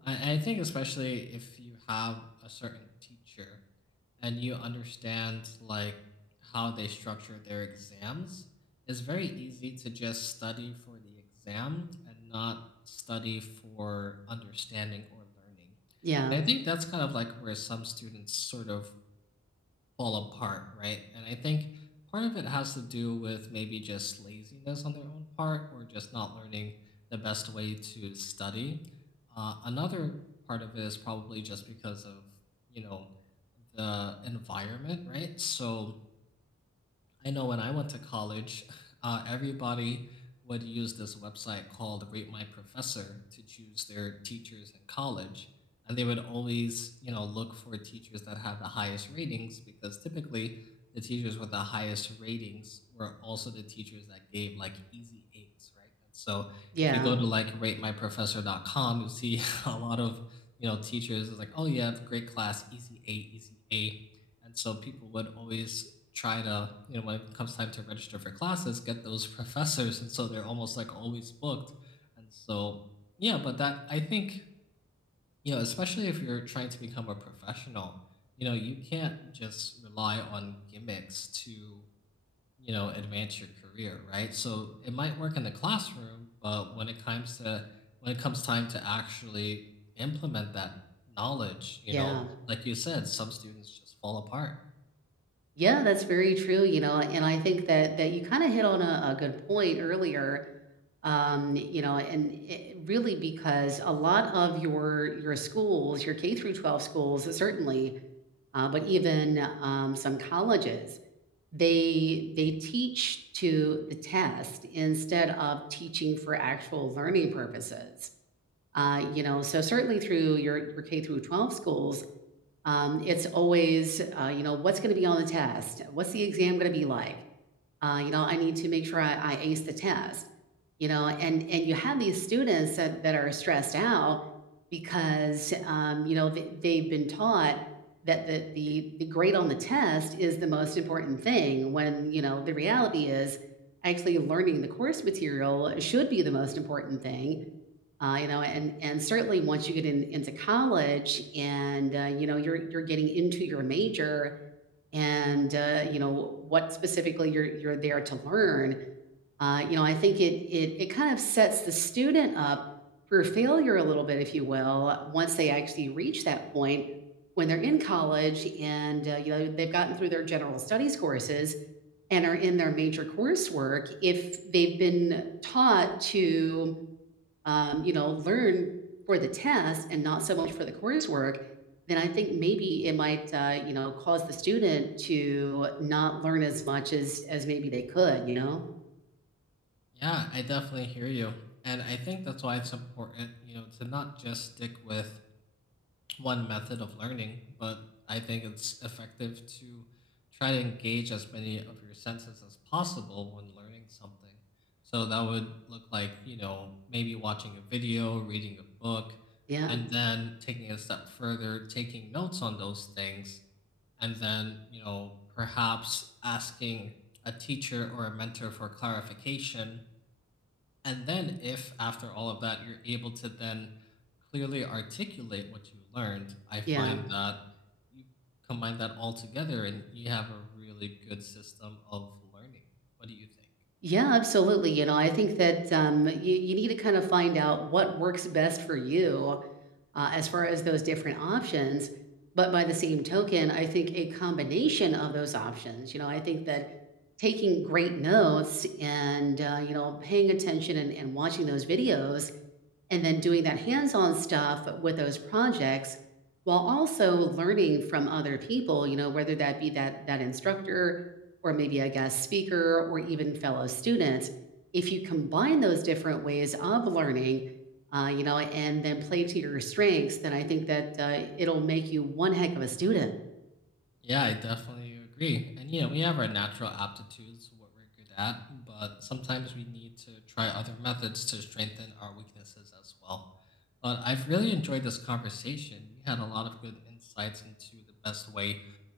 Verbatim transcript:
I, I think especially if you have a certain teacher and you understand like how they structure their exams, it's very easy to just study for the exam and not study for understanding or learning. And Yeah. I think that's kind of like where some students sort of fall apart, right? And I think part of it has to do with maybe just laziness on their own part or just not learning the best way to study. Uh, another part of it is probably just because of, you know, the environment, right? So I know when I went to college, uh, everybody would use this website called Rate My Professor to choose their teachers in college. And they would always, you know, look for teachers that had the highest ratings because typically the teachers with the highest ratings were also the teachers that gave like easy A's, right? And so if you go Yeah. to like rate my professor dot com, you see a lot of, you know, teachers is like, oh yeah, great class, easy A, easy A. And so people would always try to, you know, when it comes time to register for classes, get those professors. And so they're almost like always booked. And so, yeah, but that, I think, you know, especially if you're trying to become a professional, you know, you can't just rely on gimmicks to, you know, advance your career, right? So it might work in the classroom, but when it comes to when it comes time to actually implement that knowledge, you know, Yeah. like you said, some students just fall apart. Yeah, that's very true, you know, and I think that that you kind of hit on a, a good point earlier. Um, you know, and it, really because a lot of your your schools, your K through twelve schools, certainly, uh, but even um, some colleges, they they teach to the test instead of teaching for actual learning purposes. Uh, you know, so certainly through your, your K through twelve schools, um, it's always, uh, you know, what's going to be on the test? What's the exam going to be like? Uh, you know, I need to make sure I, I ace the test. You know, and and you have these students that, that are stressed out because, um, you know, they, they've been taught that the, the the grade on the test is the most important thing. When you know the reality is actually learning the course material should be the most important thing. Uh, you know, and and certainly once you get in, into college and uh, you know you're you're getting into your major and uh, you know what specifically you're you're there to learn. Uh, you know, I think it it it kind of sets the student up for failure a little bit, if you will, once they actually reach that point when they're in college and uh, you know they've gotten through their general studies courses and are in their major coursework. If they've been taught to um, you know, learn for the test and not so much for the coursework, then I think maybe it might, uh, you know, cause the student to not learn as much as as maybe they could, you know? Yeah, I definitely hear you. And I think that's why it's important, you know, to not just stick with one method of learning, but I think it's effective to try to engage as many of your senses as possible when learning something. So that would look like, you know, maybe watching a video, reading a book, Yeah. and then taking it a step further, taking notes on those things, and then, you know, perhaps asking a teacher or a mentor for clarification. And then, if after all of that, you're able to then clearly articulate what you learned, I Yeah. find that you combine that all together and you have a really good system of learning. What do you think? Yeah, absolutely. You know, I think that um, you, you need to kind of find out what works best for you uh, as far as those different options. But by the same token, I think a combination of those options, you know, I think that taking great notes and, uh, you know, paying attention and, and watching those videos and then doing that hands on stuff with those projects while also learning from other people, you know, whether that be that, that instructor or maybe a guest speaker or even fellow students. If you combine those different ways of learning, uh, you know, and then play to your strengths, then I think that uh, it'll make you one heck of a student. Yeah, I definitely agree. And, you know, we have our natural aptitudes, what we're good at, but sometimes we need to try other methods to strengthen our weaknesses as well. But I've really enjoyed this conversation. We had a lot of good insights into the best way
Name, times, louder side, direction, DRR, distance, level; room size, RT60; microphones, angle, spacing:
voice 1, 0.0-2.9 3.3-3.6 4.2-5.9 6.4-8.4 8.9-12.6 12.9-15.7 16.3-18.9 20.0-21.8 22.1-26.7 27.1-28.8 29.3-30.2 30.5-32.2 32.7-33.1 33.7-35.9 37.2-45.5 45.9-50.5 50.9-55.9 56.1-63.3 63.7-63.9 64.4-65.8 66.1-72.8 73.2-74.4 75.4-77.9 78.4-81.8 82.6-87.6 88.0-89.6 90.0-90.8 91.1-92.2 92.5-94.5 190.0-195.1 196.2-197.8 198.1-199.8 200.4-204.3 204.9-209.1 209.7-213.4 214.0-216.9 217.2-219.8 220.8-223.7 224.3-227.4 227.9-228.1 228.5-232.6 233.0-233.3 274.0-283.2 283.8-288.8, left 4 dB, 25° left, 10 dB, 0.3 m, -36 dB
voice 2, 16.0-16.4 56.8-57.2 91.9-92.3 95.6-100.4 101.0-107.9 108.5-110.9 111.5-117.9 118.7-122.0 122.6-127.1 127.8-130.2 130.8-134.2 134.7-137.6 138.0-143.4 143.8-147.4 148.0-154.3 154.9-158.8 159.4-162.6 163.1-166.8 167.4-171.5 172.1-176.7 177.4-178.7 179.1-181.3 181.9-188.6 209.5-209.8 226.7-227.0 233.8-239.4 239.9-241.9 242.3-246.7 247.2-252.3 252.9-256.0 256.5-260.9 261.4-264.3 264.7-267.4 267.9-273.1, right 4 dB, 45° right, 11 dB, 0.5 m, -28 dB
4.8 x 4.5 x 5.0 m, 0.90 s
head